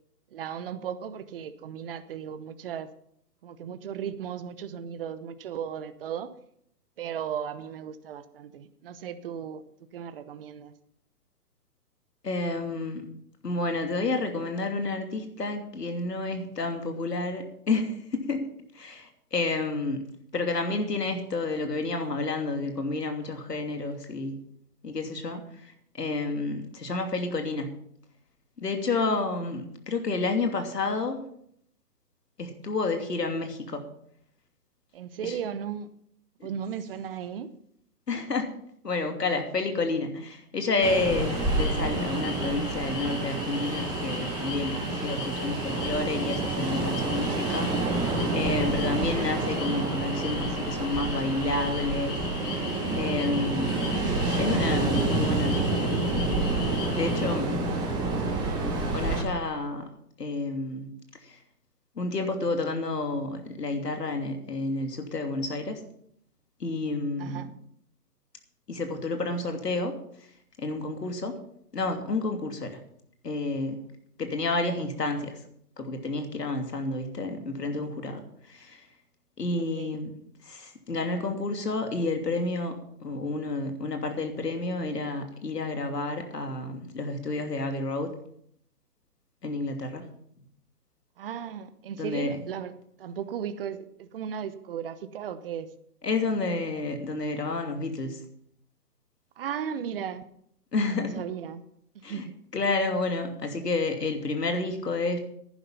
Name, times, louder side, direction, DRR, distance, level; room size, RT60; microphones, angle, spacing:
voice 1, 0.3-2.9 3.4-6.3 7.0-9.6 9.9-10.7 34.9-35.9 36.4-37.5 67.2-67.5 79.7-79.9 91.2-95.7 99.4-100.3 101.0-101.6 101.9-102.3, right 8 dB, 35° right, 12 dB, 0.9 m, -36 dB
voice 2, 12.2-13.0 13.4-18.4 18.7-20.0 20.3-24.3 24.8-25.4 26.0-27.7 28.6-31.2 32.4-33.8 35.2-35.4 38.1-38.5 38.8-47.9 48.3-52.2 52.9-53.8 54.3-55.9 57.0-57.7 58.9-59.8 60.2-60.9 62.0-65.8 66.6-67.4 68.7-69.9 70.6-71.3 71.7-72.8 73.2-73.8 74.2-75.3 75.8-78.2 78.5-78.8 79.4-80.1 80.5-82.7 83.0-88.1 89.4-90.0 92.0-92.4 96.0-98.2 100.7-101.2 102.0-102.2 102.5-105.2, left 3 dB, 85° left, 5 dB, 2.9 m, -30 dB
sound 1, 40.8-57.3, left 5 dB, 10° left, 0.8 m, -40 dB
Ocean, 40.8-59.2, right 2 dB, 10° right, 1.8 m, -28 dB
10.5 x 10.5 x 5.7 m, 0.67 s
hypercardioid pair, 145°, 47 cm